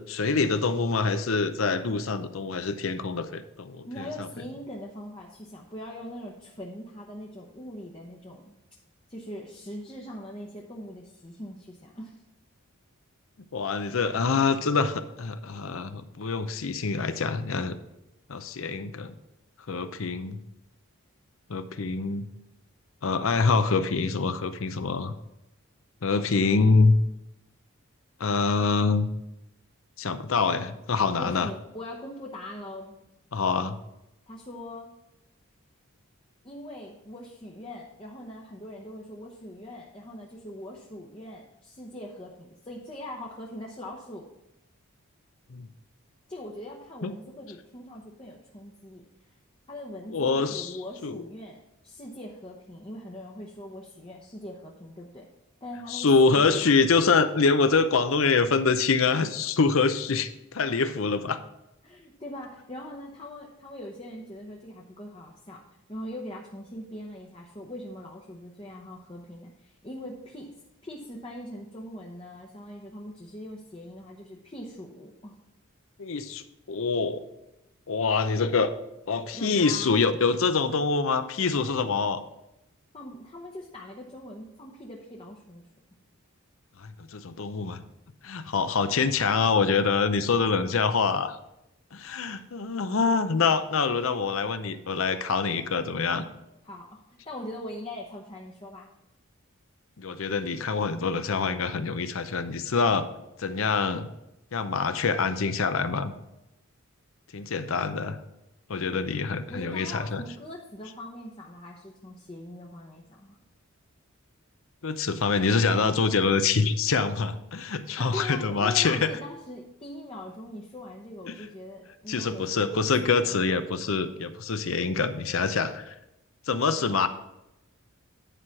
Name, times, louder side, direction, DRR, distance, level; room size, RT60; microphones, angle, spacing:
voice 1, 0.0-4.3 13.5-17.8 18.3-19.1 19.7-20.4 21.5-22.3 23.0-25.1 26.0-27.0 28.2-29.1 30.0-31.5 33.3-33.8 45.5-45.7 47.0-47.1 50.1-50.8 51.0-51.2 55.9-61.4 76.0-77.2 77.9-78.7 79.1-82.2 86.8-87.8 88.2-91.4 91.9-96.2 100.0-103.1 103.4-104.1 104.5-106.1 107.3-108.2 108.7-110.2 114.8-119.1 121.3-121.4 122.1-125.9 126.5-127.1, left 4 dB, 65° left, 11 dB, 0.6 m, -25 dB
voice 2, 3.9-8.5 9.1-12.2 31.2-33.0 34.3-34.9 36.4-44.3 46.3-49.1 49.7-55.3 55.6-56.6 61.8-65.6 65.9-70.5 70.8-75.4 79.3-79.9 82.9-85.6 96.6-98.9 109.5-113.4 118.0-122.8 123.2-123.6, left 1 dB, 25° left, -1 dB, 0.8 m, -41 dB
10.0 x 4.8 x 5.9 m, 0.90 s
head